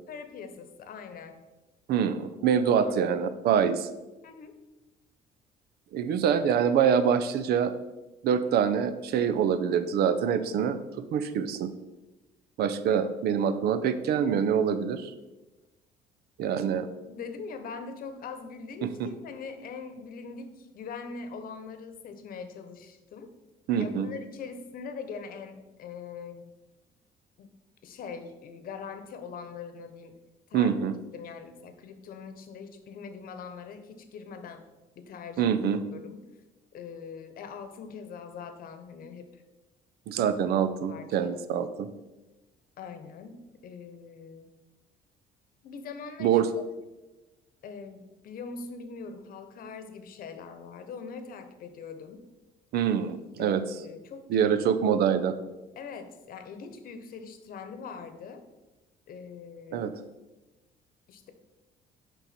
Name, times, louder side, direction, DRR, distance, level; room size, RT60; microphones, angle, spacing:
voice 1, 0.1-1.4 2.8-3.1 4.2-4.5 12.9-13.0 16.5-16.7 17.1-23.3 23.8-26.5 27.4-27.5 27.8-30.2 30.5-30.7 31.1-34.6 35.0-35.5 35.9-36.2 36.7-39.3 40.3-40.4 40.8-41.3 42.8-44.5 45.6-46.7 47.6-52.2 53.4-54.6 55.8-58.4 59.1-59.9 61.1-61.3, left 5 dB, 60° left, 8 dB, 0.9 m, -42 dB
voice 2, 1.9-3.9 5.9-7.7 8.2-11.7 12.6-15.1 16.4-16.9 18.8-19.1 23.7-24.1 30.5-30.9 35.4-35.8 40.1-41.9 46.2-46.5 52.7-53.6 54.3-55.4 59.7-59.9, right 8 dB, 70° right, 12 dB, 0.6 m, -25 dB
7.2 x 5.4 x 4.3 m, 1.1 s
cardioid pair, 110°, 17 cm